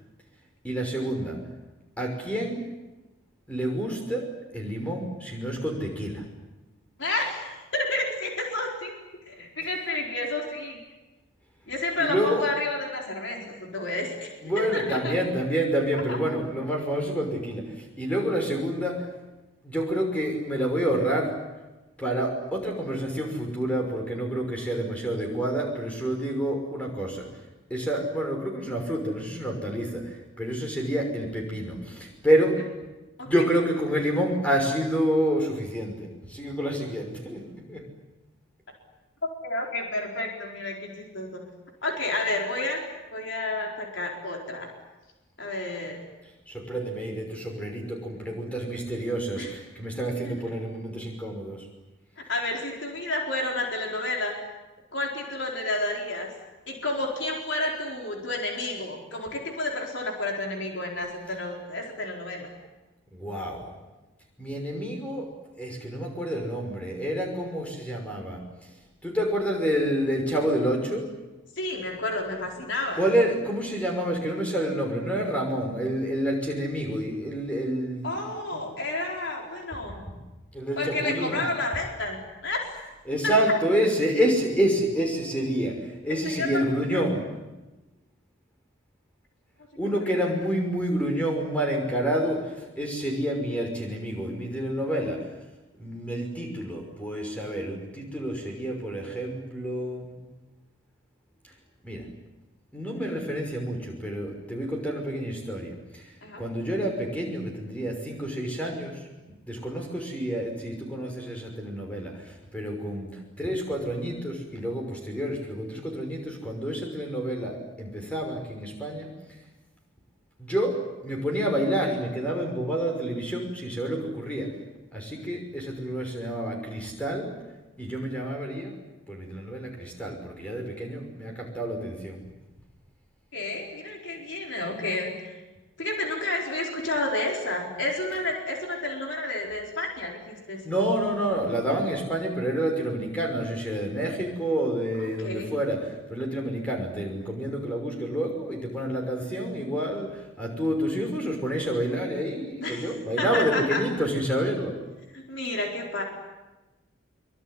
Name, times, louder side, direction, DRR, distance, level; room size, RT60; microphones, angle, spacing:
voice 1, 0.6-1.4 2.0-2.6 3.5-6.3 12.0-12.5 14.4-19.1 19.6-21.3 22.0-27.3 27.7-32.6 33.2-37.9 46.5-51.7 63.1-63.7 64.4-65.3 65.6-68.7 69.0-71.1 72.9-78.2 78.5-78.6 79.9-80.2 80.5-81.5 83.1-87.3 89.8-95.3 95.8-100.3 101.8-102.1 102.7-109.1 109.5-119.1 120.4-124.6 124.9-127.3 127.8-128.8 129.1-132.2 140.6-154.8, equal, 5° left, 2 dB, 6.1 m, -28 dB
voice 2, 7.0-8.9 9.3-10.8 11.7-14.3 14.6-15.1 15.9-16.2 33.2-33.3 39.4-41.4 41.8-42.8 43.1-44.7 45.4-46.0 49.4-49.5 50.2-50.3 52.3-54.3 54.9-56.3 56.7-62.5 71.6-73.0 78.0-80.0 80.8-82.6 86.2-86.6 86.9-87.0 89.8-90.3 106.2-106.4 133.3-135.3 135.8-140.6 145.0-145.5 152.6-152.9 153.2-153.8 155.1-156.0, left 2 dB, 65° left, 1 dB, 4.5 m, -30 dB
24.5 x 24.0 x 9.9 m, 1.1 s
head